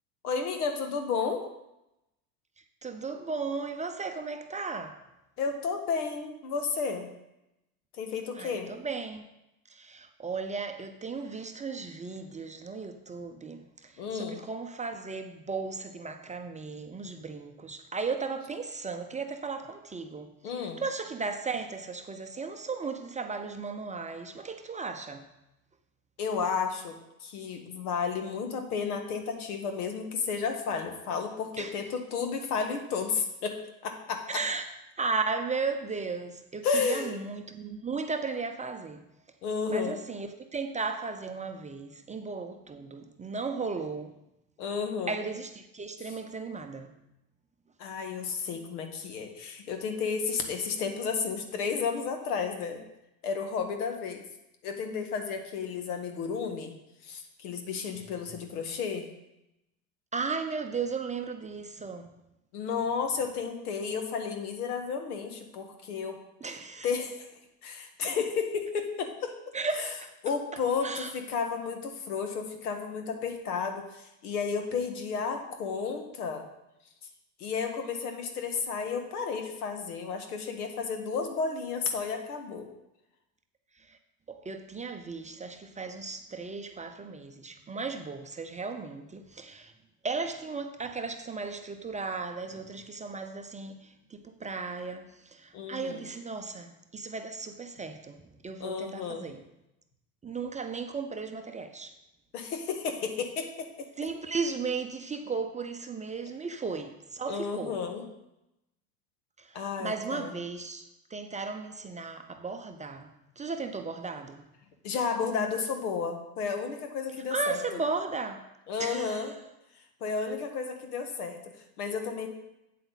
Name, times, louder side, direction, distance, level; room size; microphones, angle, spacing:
voice 1, 0.2-1.4 5.4-7.1 8.0-8.7 14.0-14.4 20.4-20.8 26.2-26.9 27.2-34.4 36.6-37.2 39.4-40.0 44.6-45.2 47.8-52.8 53.2-54.2 54.6-56.7 57.0-59.1 62.5-66.2 66.8-69.3 70.2-76.4 77.4-82.7 95.5-96.1 98.6-99.2 102.3-103.7 107.3-108.0 109.5-110.3 114.8-117.6 118.7-119.3 120.0-121.4 121.8-122.3, left 5 dB, 75° left, 1.6 m, -32 dB
voice 2, 2.8-5.0 8.3-9.2 9.7-20.3 20.6-25.2 31.6-31.7 34.3-34.7 35.0-39.0 39.7-44.1 45.1-46.9 60.1-62.1 66.4-66.9 69.5-70.1 70.8-71.1 83.9-84.0 84.3-89.7 90.0-99.4 100.2-101.9 104.0-107.8 109.4-110.9 111.1-114.4 117.3-118.4 118.8-119.3, right 4 dB, 15° right, 0.6 m, -35 dB
8.4 x 7.8 x 4.0 m
hypercardioid pair, 90°, 45 cm